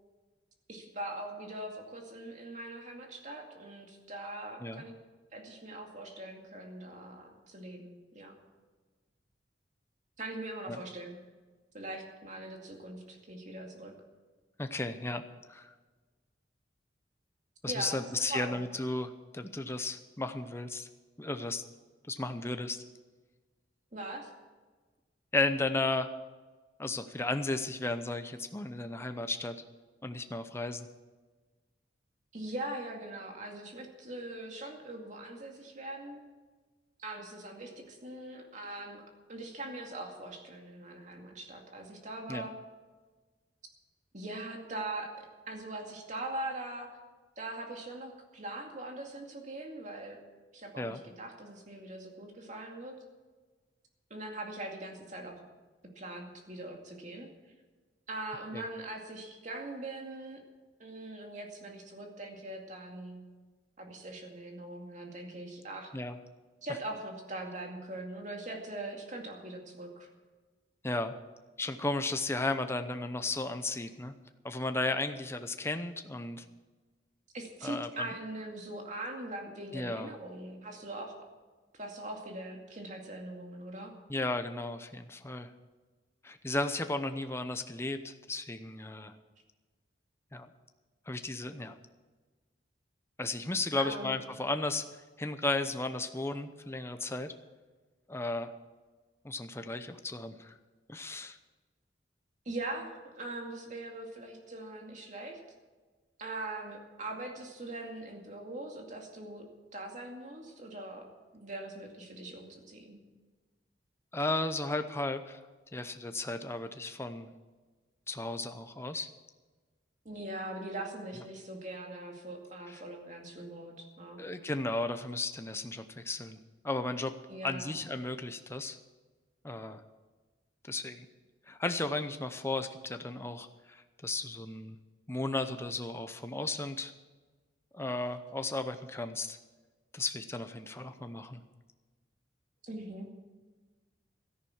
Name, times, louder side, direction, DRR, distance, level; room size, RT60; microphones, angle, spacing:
voice 1, 0.7-4.9 5.3-8.4 10.2-11.2 11.7-13.9 17.7-18.6 23.9-24.3 32.3-36.2 37.0-42.5 44.1-46.9 47.4-50.2 50.5-53.0 54.1-55.4 56.0-57.3 58.1-60.4 60.8-63.2 63.8-65.9 66.6-70.1 77.3-81.2 81.7-83.9 93.8-94.1 102.5-105.4 106.2-109.5 109.7-111.1 111.3-113.0 120.0-124.2 127.3-127.7 142.6-143.1, right 2 dB, 45° right, 2 dB, 2.3 m, -41 dB
voice 2, 14.6-15.2 15.5-15.7 17.6-20.9 21.2-21.6 22.1-22.8 25.3-26.1 26.8-29.5 30.0-30.9 42.3-42.4 50.8-51.0 58.5-58.7 65.9-66.2 70.8-71.1 71.6-74.1 74.4-76.4 77.6-78.1 79.7-80.1 84.1-85.5 86.2-89.1 90.3-90.5 91.1-91.7 93.2-94.8 95.2-97.3 98.1-98.5 99.2-100.6 100.9-101.4 114.1-115.4 115.7-117.3 118.1-119.1 122.7-122.8 124.2-126.4 126.6-127.1 127.4-128.8 129.4-129.8 130.7-131.1 131.5-134.8 135.1-136.9 137.7-139.4 139.9-141.4, left 2 dB, 15° left, 8 dB, 0.7 m, -34 dB
13.5 x 11.0 x 7.2 m, 1.3 s
head